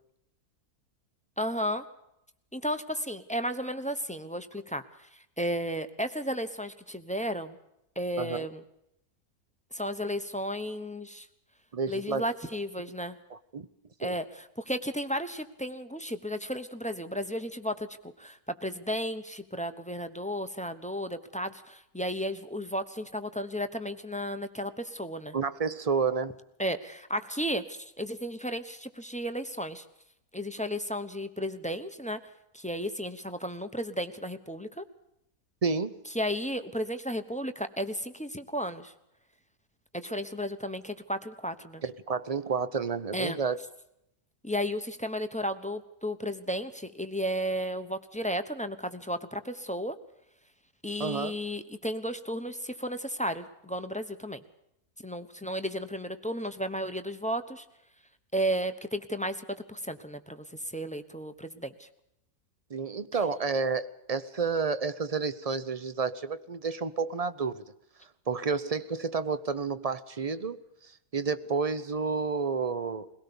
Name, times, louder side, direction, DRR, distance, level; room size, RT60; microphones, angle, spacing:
voice 1, 1.4-1.9 2.5-7.6 8.0-8.6 9.7-11.3 11.9-13.2 14.0-25.4 26.6-29.8 30.3-32.2 32.5-34.8 36.1-38.9 39.9-41.8 43.1-43.4 44.4-50.0 50.8-54.4 55.0-57.6 58.3-61.9, equal, 5° left, 10 dB, 0.8 m, -34 dB
voice 2, 11.7-12.2 13.3-13.7 14.0-14.2 25.3-26.4 35.6-36.0 41.8-43.6 51.0-51.3 62.7-67.6 68.3-73.1, right 5 dB, 30° right, 13 dB, 0.7 m, -30 dB
22.0 x 17.5 x 7.0 m, 0.80 s
omnidirectional pair, 1.6 m